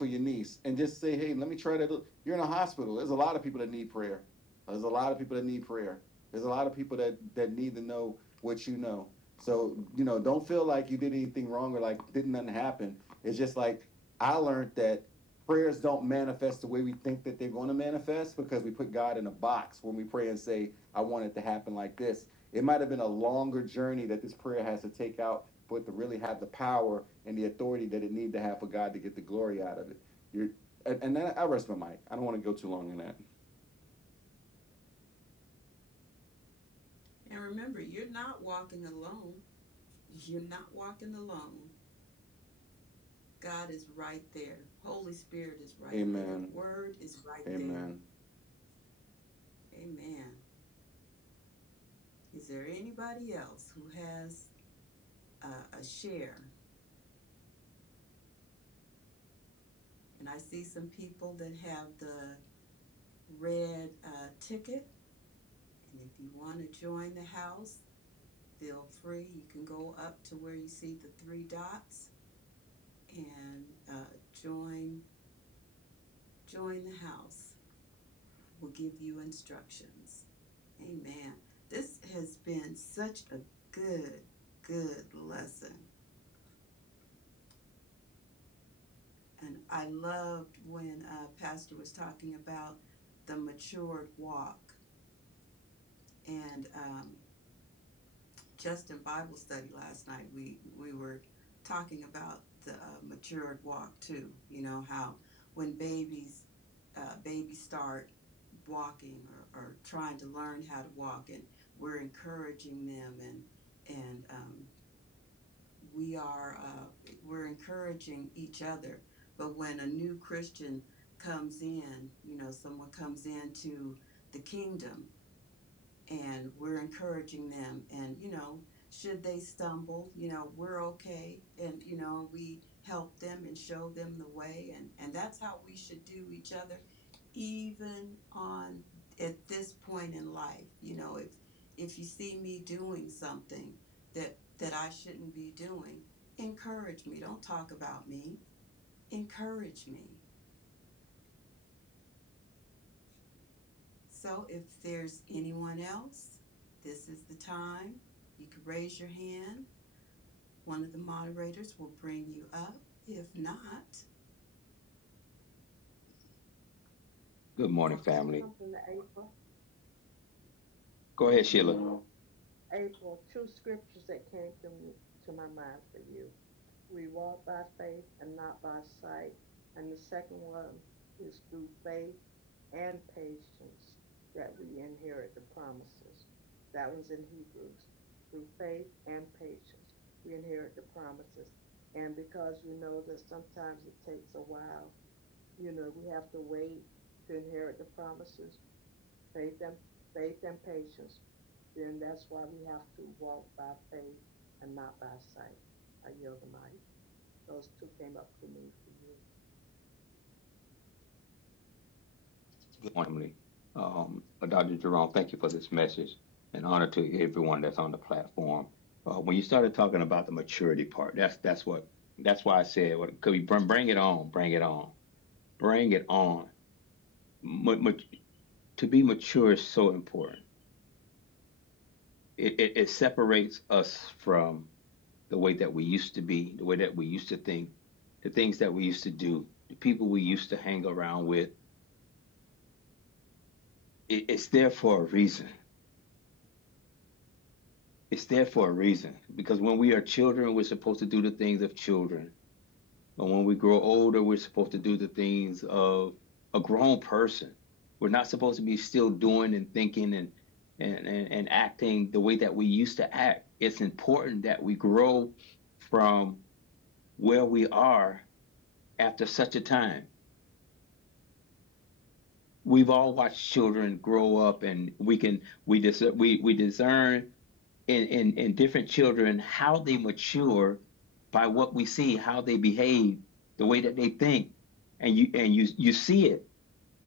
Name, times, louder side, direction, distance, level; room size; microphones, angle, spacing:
voice 1, 0.0-4.2 4.7-6.0 6.3-8.1 8.4-9.1 9.4-13.0 13.2-13.8 14.2-15.0 15.5-22.2 22.5-25.4 25.7-30.0 30.3-30.5 30.9-33.1 45.9-46.6 47.5-48.0, equal, 5° left, 0.5 m, -34 dB
voice 2, 37.3-39.4 40.1-41.7 43.4-47.9 49.7-50.4 52.3-54.4 55.4-56.5 60.2-62.4 63.3-64.8 65.9-67.7 68.6-72.1 73.1-75.0 76.5-77.5 78.5-80.2 80.8-81.4 81.7-83.4 83.7-84.2 84.6-85.8 89.4-92.7 93.3-94.5 96.2-97.2 98.6-101.2 101.6-106.3 106.9-108.0 108.7-111.4 111.8-113.4 113.9-114.6 115.8-120.8 121.2-123.9 124.3-125.1 126.1-128.6 128.9-132.6 132.8-136.8 137.3-141.3 141.7-143.7 144.1-144.3 144.6-146.0 146.4-148.4 149.1-150.2 154.1-156.2 156.8-158.0 158.4-159.6 160.7-162.8 163.1-164.0 167.8-168.0, right 1 dB, 55° left, 1.1 m, -43 dB
voice 3, 167.6-168.4 171.2-172.0 212.9-213.3 213.8-216.1 216.5-218.6 219.1-221.8 222.2-224.9 225.6-226.5 227.4-227.9 228.8-230.4 232.4-234.6 235.3-237.7 238.3-239.4 239.8-241.5 244.1-245.6 248.1-252.3 253.2-256.1 256.5-257.5 258.0-260.3 260.8-265.3 265.9-266.4 267.2-268.2 269.0-270.0 272.6-277.2 277.9-280.8 281.3-283.2 283.6-284.5 285.0-286.4, left 6 dB, 85° left, 0.4 m, -27 dB
voice 4, 168.2-169.3 172.7-174.9 175.2-176.3 176.9-179.3 179.7-180.8 181.2-182.1 182.7-183.9 184.3-186.2 186.7-187.8 188.3-189.6 190.2-191.5 191.9-194.9 195.6-196.8 197.3-198.6 199.3-199.8 200.1-201.2 201.8-204.2 204.6-205.5 206.0-206.8 207.5-207.7 208.0-209.2, right 4 dB, 50° right, 0.5 m, -44 dB
4.9 x 2.2 x 4.1 m
head